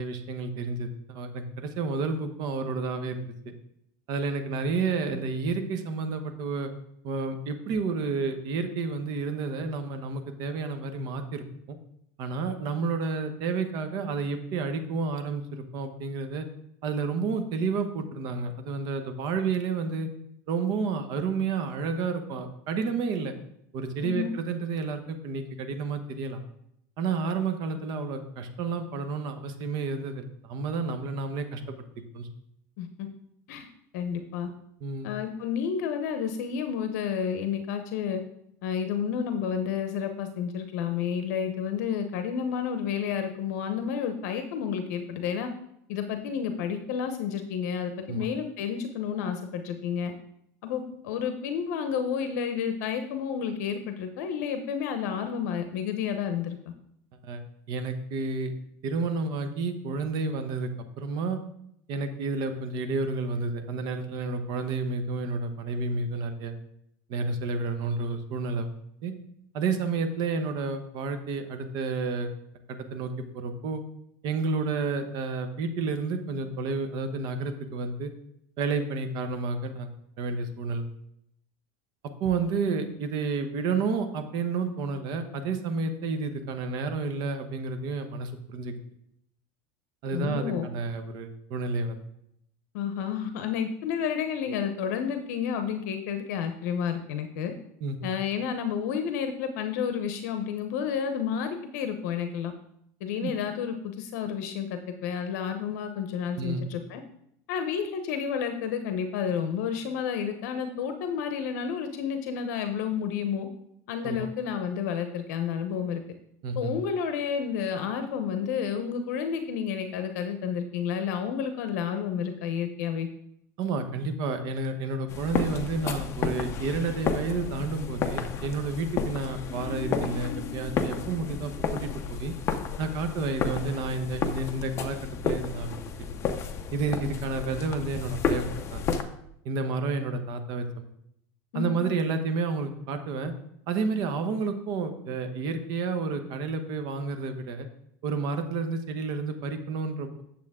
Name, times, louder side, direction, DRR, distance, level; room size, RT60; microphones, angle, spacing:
voice 1, 0.0-3.5 4.1-6.7 7.0-11.8 12.2-16.5 16.8-20.1 20.5-23.3 23.7-26.4 27.0-31.6 32.1-32.3 34.8-35.1 48.1-48.2 57.2-57.4 57.7-58.5 58.8-60.7 61.0-61.4 61.9-66.5 67.1-68.7 69.0-69.1 69.5-72.3 72.7-73.8 74.2-78.1 78.6-79.9 80.2-80.8 82.2-88.7 90.0-92.0 97.8-98.1 103.2-103.3 106.4-106.6 114.0-114.3 116.4-116.7 123.6-132.3 132.8-135.8 136.7-138.8 139.4-140.7 141.5-143.3 143.7-147.7 148.0-150.2, right 4 dB, 45° right, 8 dB, 1.0 m, -30 dB
voice 2, 32.8-33.1 33.5-33.7 33.9-34.5 35.0-38.2 38.6-45.5 45.9-50.1 50.6-56.6 90.1-90.7 92.7-97.5 98.0-102.5 103.0-107.0 107.5-113.5 113.9-116.0 116.5-123.1 141.5-141.9, left 7 dB, 70° left, 7 dB, 0.8 m, -30 dB
sound 1, 125.1-139.0, left 6 dB, 30° left, 0.7 m, -32 dB
8.8 x 7.2 x 3.6 m, 0.76 s
supercardioid pair, 150°, 9 cm